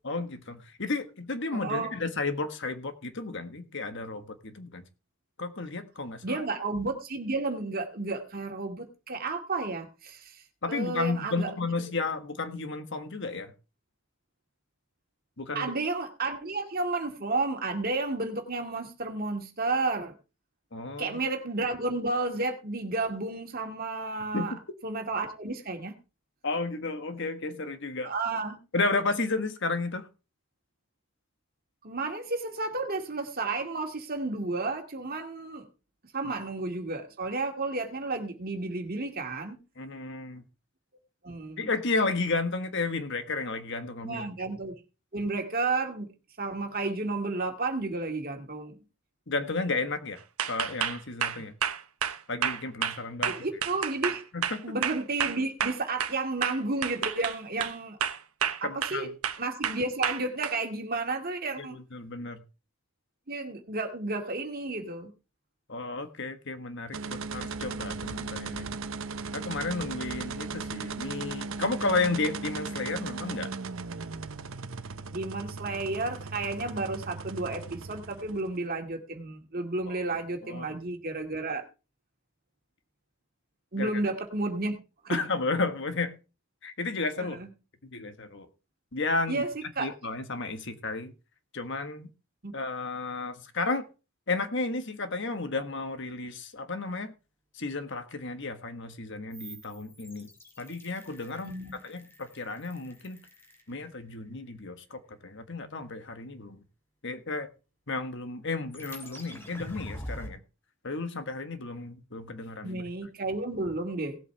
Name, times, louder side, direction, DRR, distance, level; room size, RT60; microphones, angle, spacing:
voice 1, 0.0-4.8 5.4-6.4 10.6-13.5 15.4-15.7 20.7-21.2 24.3-24.6 26.4-28.1 28.7-30.1 39.8-40.4 41.6-44.3 49.3-50.2 50.5-51.5 52.3-53.3 54.3-54.7 58.6-59.1 61.6-62.4 65.7-68.7 69.3-73.5 79.9-80.0 80.4-80.8 83.8-83.9 85.1-86.2 86.6-87.4 87.8-88.5 88.9-89.4 89.8-91.1 91.5-92.1 92.5-93.9 94.3-97.1 97.6-100.3 100.6-103.2 103.7-106.6 107.0-107.5 107.9-110.4 110.8-112.8, left 3 dB, 55° left, 8 dB, 1.5 m, -32 dB
voice 2, 1.5-1.9 6.2-10.4 10.7-11.5 15.5-20.1 21.0-24.5 24.8-25.9 28.0-28.6 31.8-35.7 36.1-39.6 41.2-41.7 44.0-44.7 45.1-46.1 46.4-48.8 51.3-51.4 53.2-54.2 54.6-58.0 58.6-59.1 59.4-61.8 63.3-65.1 75.1-81.6 83.7-84.8 85.0-85.2 87.2-87.5 89.3-89.5 89.8-89.9 92.4-92.5 101.4-101.8 112.6-114.2, right 3 dB, 45° right, 4 dB, 2.2 m, -32 dB
sound 1, 50.4-56.2 56.4-57.8 58.0-59.0 59.2-60.6, right 8 dB, 90° right, 1.1 m, -30 dB
sound 2, 66.9-78.6, right 4 dB, 65° right, 0.8 m, -37 dB
sound 3, 99.3-104.3 108.7-110.3, equal, 10° left, 2.6 m, -45 dB
18.0 x 8.4 x 3.4 m, 0.31 s
head